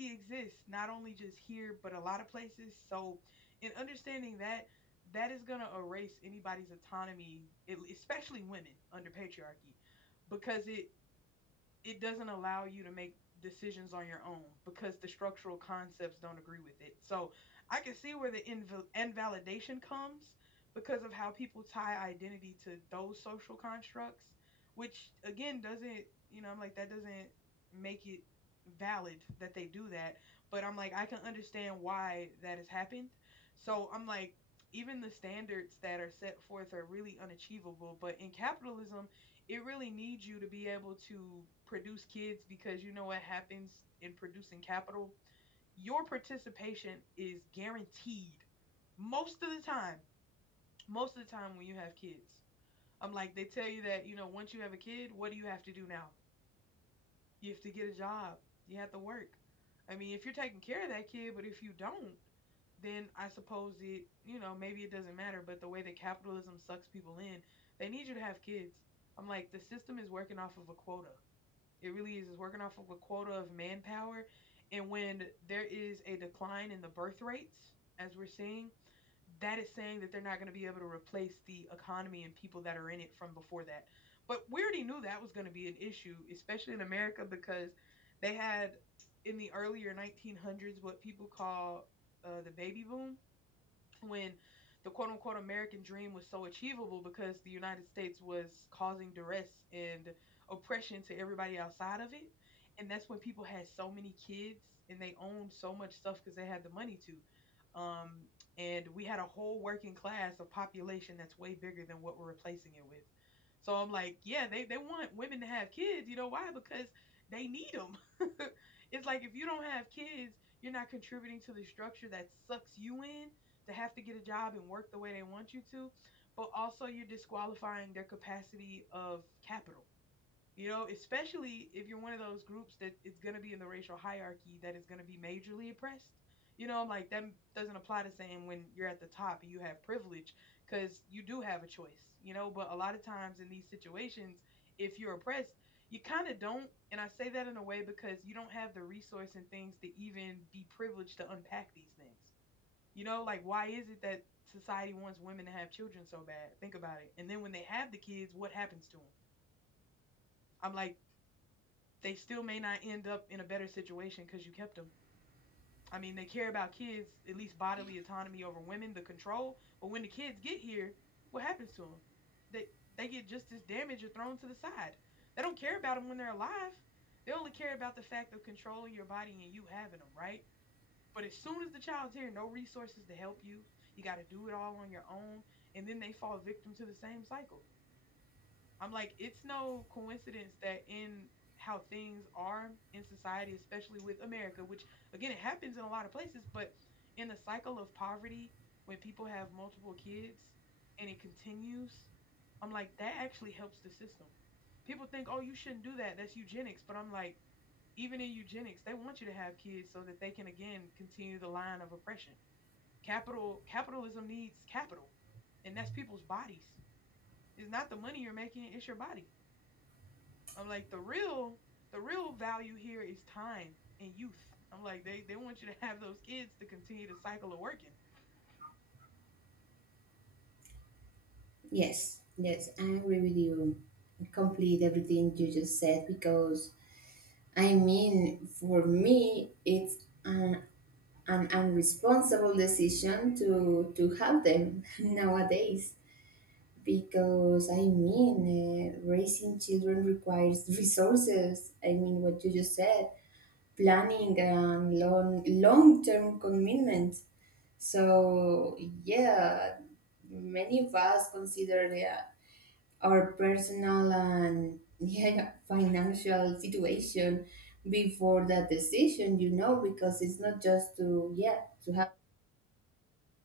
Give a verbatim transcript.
exists not only just here but a lot of places. So in understanding that, that is going to erase anybody's autonomy, especially women under patriarchy, because it it doesn't allow you to make decisions on your own because the structural concepts don't agree with it. So I can see where the inv- invalidation comes because of how people tie identity to those social constructs, which again doesn't, you know, I'm like, that doesn't make it valid that they do that. But I'm like, I can understand why that has happened. So I'm like, even the standards that are set forth are really unachievable. But in capitalism, it really needs you to be able to produce kids, because you know what happens in producing capital? Your participation is guaranteed most of the time. Most of the time when you have kids. I'm like, they tell you that, you know, once you have a kid, what do you have to do now? You have to get a job. You have to work. I mean, if you're taking care of that kid, but if you don't, then I suppose it, you know, maybe it doesn't matter. But the way that capitalism sucks people in, they need you to have kids. I'm like, the system is working off of a quota. It really is. It's working off of a quota of manpower. And when there is a decline in the birth rates, as we're seeing, that is saying that they're not going to be able to replace the economy and people that are in it from before that. But we already knew that was going to be an issue, especially in America, because they had in the earlier nineteen hundreds what people call uh, the baby boom, when the quote-unquote American dream was so achievable because the United States was causing duress and oppression to everybody outside of it. And that's when people had so many kids and they owned so much stuff because they had the money to. Um, and we had a whole working class of population that's way bigger than what we're replacing it with. So I'm like, yeah, they, they want women to have kids. You know why? Because they need them. It's like, if you don't have kids, you're not contributing to the structure that sucks you in to have to get a job and work the way they want you to. But also you're disqualifying their capacity of capital. You know, especially if you're one of those groups that it's going to be in the racial hierarchy that is going to be majorly oppressed. You know, I'm like, that doesn't apply to saying when you're at the top and you have privilege, because you do have a choice, you know. But a lot of times in these situations, if you're oppressed, you kind of don't. And I say that in a way because you don't have the resource and things to even be privileged to unpack these things. You know, like, why is it that society wants women to have children so bad? Think about it. And then when they have the kids, what happens to them? I'm like, they still may not end up in a better situation because you kept them. I mean, they care about kids, at least bodily autonomy over women, the control. But when the kids get here, what happens to them? They, they get just as damaged or thrown to the side. They don't care about them when they're alive. They only care about the fact of controlling your body and you having them, right? But as soon as the child's here, no resources to help you. You got to do it all on your own. And then they fall victim to the same cycle. I'm like, it's no coincidence that in how things are in society, especially with America, which again, it happens in a lot of places, but in the cycle of poverty, when people have multiple kids and it continues, I'm like, that actually helps the system. People think, oh, you shouldn't do that, that's eugenics. But I'm like, even in eugenics, they want you to have kids so that they can again continue the line of oppression. Capital capitalism needs capital, and that's people's bodies. It's not the money you're making, it's your body. I'm like, the real the real value here is time and youth. I'm like, they, they want you to have those kids to continue the cycle of working. Yes, yes, I agree with you. Complete everything you just said, because I mean, for me, it's an, an unresponsible decision to to have them nowadays. Because I mean, uh, raising children requires resources. I mean, what you just said, planning and long long term commitment. So yeah, many of us consider uh, our personal and yeah, financial situation before that decision. You know, because it's not just to yeah to have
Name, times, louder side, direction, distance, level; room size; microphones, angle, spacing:
voice 1, 0.0-4.6 5.1-10.8 11.8-13.1 13.4-20.3 20.8-24.3 24.8-26.1 26.3-27.3 27.7-28.2 28.7-34.3 34.7-45.1 45.8-48.4 49.0-50.0 50.9-52.4 53.0-56.1 57.4-58.4 58.7-59.3 59.9-62.2 62.8-68.7 69.2-71.2 71.8-77.7 78.0-79.0 79.3-88.8 89.2-91.8 92.2-93.2 94.0-100.1 100.5-104.6 104.9-107.2 107.7-108.3 108.6-113.0 113.6-120.3 120.6-122.2 122.5-123.3 123.7-129.8 130.6-136.1 136.6-144.4 144.8-145.5 145.9-152.2 152.9-154.2 154.5-159.1 160.6-160.9 162.0-164.9 165.9-170.9 171.3-172.0 172.5-172.6 173.0-174.9 175.4-176.8 177.3-180.4 181.1-183.6 184.0-185.4 185.7-187.6 188.8-191.3 191.6-196.7 197.2-198.5 198.9-200.5 201.0-202.1 202.6-204.3 204.9-207.3 208.0-212.4 213.0-215.1 215.6-216.7 217.6-219.3 220.5-221.6 221.9-228.6, left 2 dB, 5° left, 1.0 m, -45 dB
voice 2, 231.7-233.8 234.2-236.7 237.6-240.0 240.2-240.7 241.3-245.9 246.9-253.2 253.8-257.2 257.8-259.9 260.2-262.3 263.0-272.0, right 3 dB, 25° right, 0.8 m, -29 dB
3.1 x 2.7 x 3.5 m
figure-of-eight pair, 55°, 40 cm